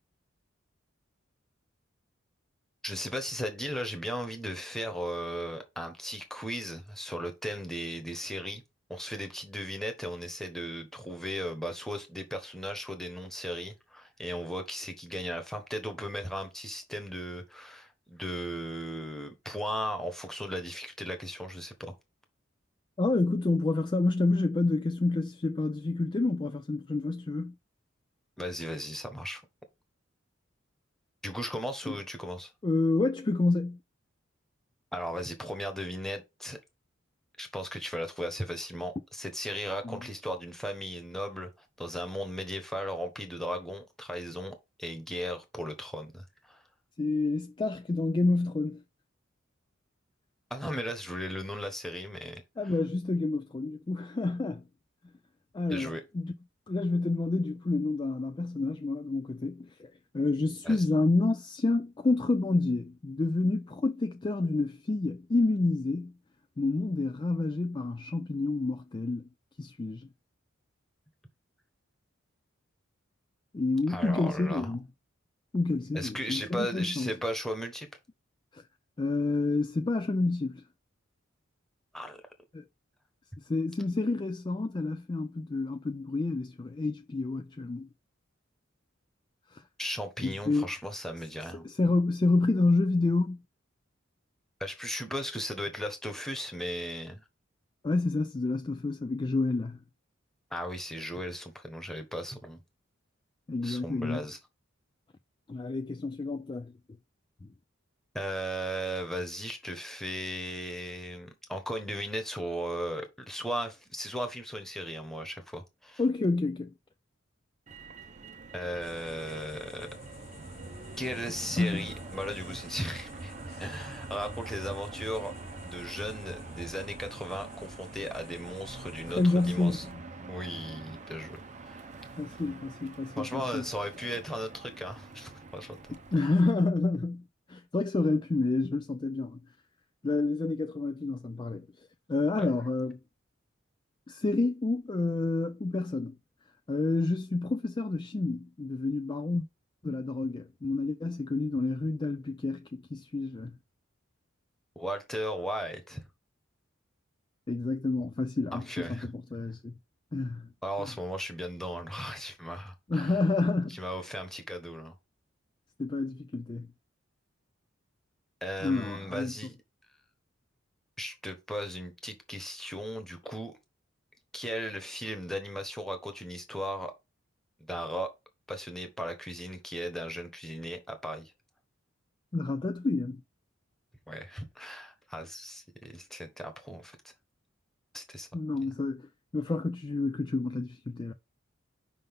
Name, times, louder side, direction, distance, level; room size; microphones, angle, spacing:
voice 1, 2.8-8.6 8.9-21.9 28.4-29.4 31.2-32.5 34.9-36.6 37.4-46.6 50.5-52.7 55.7-56.0 60.6-60.8 73.9-74.7 75.9-77.9 81.9-82.2 89.8-91.6 94.6-97.2 100.5-102.6 103.6-104.4 108.1-116.0 118.5-119.9 121.0-123.3 123.6-125.3 125.6-129.8 130.3-131.9 132.3-132.4 133.2-135.8 136.2-136.3 142.4-142.5 154.8-156.0 158.5-159.1 160.6-163.2 163.7-164.9 168.4-169.6 171.0-173.5 174.3-176.9 177.6-178.1 178.5-181.3 184.1-187.0 187.9-188.3, equal, ahead, 1.1 m, -37 dB
voice 2, 23.0-27.5 31.9-32.0 32.6-33.8 39.8-40.0 47.0-48.8 52.6-54.6 55.5-56.3 56.7-66.1 66.6-69.3 69.6-70.1 73.5-74.8 75.5-77.1 78.5-78.6 79.0-80.6 82.5-82.6 83.4-87.9 89.5-89.6 90.2-90.7 91.6-93.4 97.8-99.8 103.5-104.2 105.5-106.7 116.0-116.7 121.6-121.9 129.1-130.0 132.2-133.7 136.1-137.2 137.5-139.4 140.0-141.7 142.1-143.0 144.1-146.2 146.7-149.4 149.8-153.6 157.5-159.8 160.1-160.5 160.8-160.9 162.9-163.8 165.8-166.7 168.6-169.3 182.3-183.2 188.3-191.1, left 3 dB, 25° left, 0.4 m, -29 dB
Motor vehicle (road), 117.7-136.2, right 3 dB, 35° right, 0.7 m, -45 dB
sound 1, 118.8-129.9, left 2 dB, 50° left, 1.4 m, -52 dB
5.3 x 3.8 x 5.2 m
head